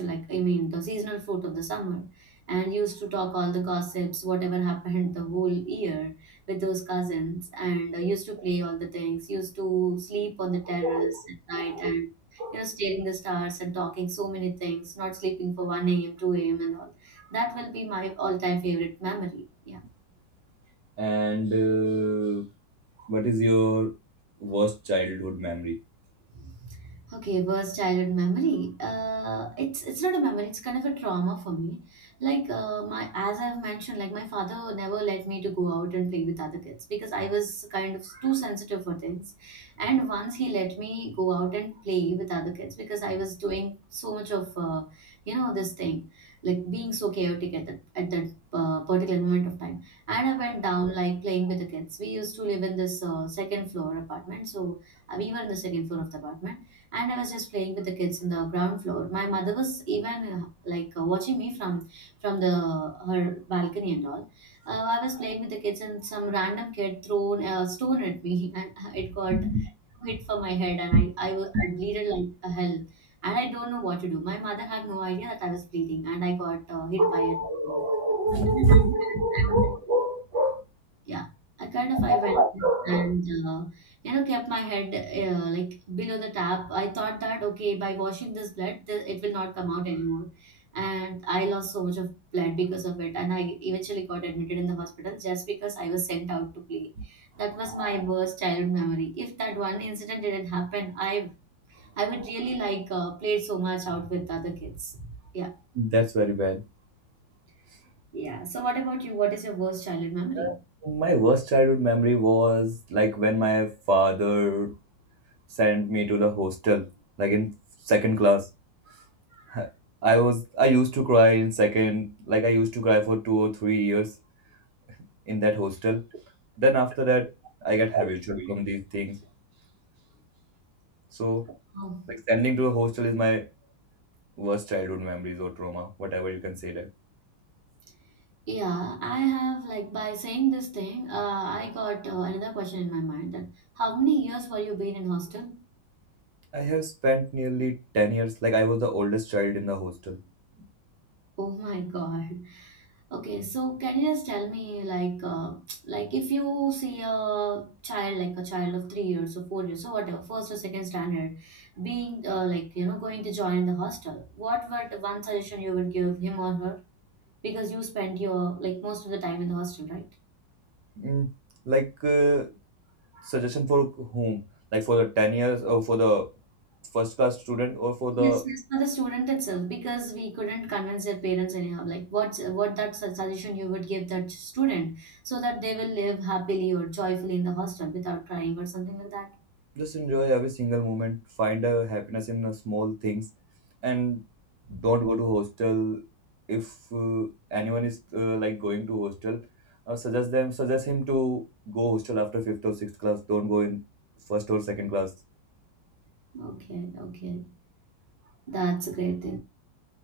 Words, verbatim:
like I mean the seasonal fruit of the summer, and used to talk all the gossips, whatever happened the whole year with those cousins, and uh, used to play all the things, used to sleep on the terrace at night and you know staring the stars and talking so many things, not sleeping for one a m, two a m and all. That will be my all-time favorite memory. Yeah. And uh, what is your worst childhood memory? Okay, worst childhood memory. Uh, it's it's not a memory. It's kind of a trauma for me. Like uh, my as I've mentioned, like my father never let me to go out and play with other kids because I was kind of too sensitive for things. And once he let me go out and play with other kids because I was doing so much of uh, you know this thing, like being so chaotic at that at that uh, particular moment of time. And I went down like playing with the kids. We used to live in this uh, second floor apartment, so uh, we were in the second floor of the apartment and I was just playing with the kids in the ground floor. My mother was even uh, like uh, watching me from from the her balcony and all. Uh, I was playing with the kids and some random kid thrown a stone at me and it got hit for my head and I I, wa- I bleeded like a hell and I don't know what to do. My mother had no idea that I was bleeding and I got uh, hit by a stone. And I, I was yeah, I kind of I went and uh, you know kept my head uh, like below the tap. I thought that okay, by washing this blood, th- it will not come out anymore. And I lost so much of blood because of it, and I eventually got admitted in the hospital just because I was sent out to play. That was my worst childhood memory. If that one incident didn't happen, I I would really like uh, played so much out with other kids. Yeah, That's very bad. yeah. So what about you? What is your worst childhood memory? My worst childhood memory was like when my father sent me to the hostel, like in second class. I was I used to cry in second, like I used to cry for two or three years in that hostel. Then after that, I get habitual from these things. So, Oh. like sending to a hostel is my worst childhood memories or trauma, whatever you can say that. Yeah, I have like by saying this thing, uh, I got uh, another question in my mind that how many years were you been in hostel? I have spent nearly ten years, like I was the oldest child in the hostel. Oh my God. Okay, so can you just tell me like uh, like if you see a child like a child of three years or four years or whatever, first or second standard, being uh, like you know going to join the hostel, what would one suggestion you would give him or her? Because you spent your like most of the time in the hostel, right? Mm, like uh, suggestion for whom? Like for the ten years or for the first class student or for Yes, the yes, for the student itself, because we couldn't convince their parents anyhow. Like, what's what that su- suggestion you would give that student so that they will live happily or joyfully in the hostel without crying or something like that? just enjoy every single moment, find a happiness in the small things, and don't go to hostel. If uh, anyone is uh, like going to hostel, uh, suggest them suggest him to go hostel after fifth or sixth class. Don't go in first or second class. Okay, okay, that's a great thing.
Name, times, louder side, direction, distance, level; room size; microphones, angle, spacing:
voice 1, 0.0-11.2 11.5-12.1 12.5-19.8 23.0-23.1 26.3-26.8 27.1-69.5 70.0-72.8 73.2-77.3 77.6-77.8 78.5-78.8 79.3-79.7 81.1-81.3 81.6-101.3 102.0-104.9 105.3-105.5 108.1-110.6 127.9-128.5 131.7-132.1 138.5-145.6 151.4-152.8 153.1-166.8 167.4-170.1 173.1-173.3 178.2-189.3 206.3-207.5 208.5-209.4, right 4 dB, 45° right, 0.7 m, -30 dB
voice 2, 10.7-11.1 11.5-11.9 12.4-12.6 21.0-22.5 23.1-23.9 24.4-25.8 69.3-69.6 70.9-71.0 71.5-71.7 77.0-80.6 81.9-83.1 105.7-106.6 110.4-110.6 110.8-114.7 115.6-116.9 117.2-117.5 117.8-118.5 119.5-119.7 120.0-124.1 125.3-126.0 126.6-127.3 127.6-129.2 131.2-131.4 132.1-133.5 134.4-136.9 146.5-150.2 171.0-171.3 171.7-172.5 173.2-174.4 174.7-176.3 176.9-178.4 189.8-193.3 193.8-194.2 194.7-196.0 196.5-199.4 199.9-203.8 204.3-205.1, right 1 dB, 70° right, 1.2 m, -25 dB
3.0 x 2.5 x 2.9 m
omnidirectional pair, 2.1 m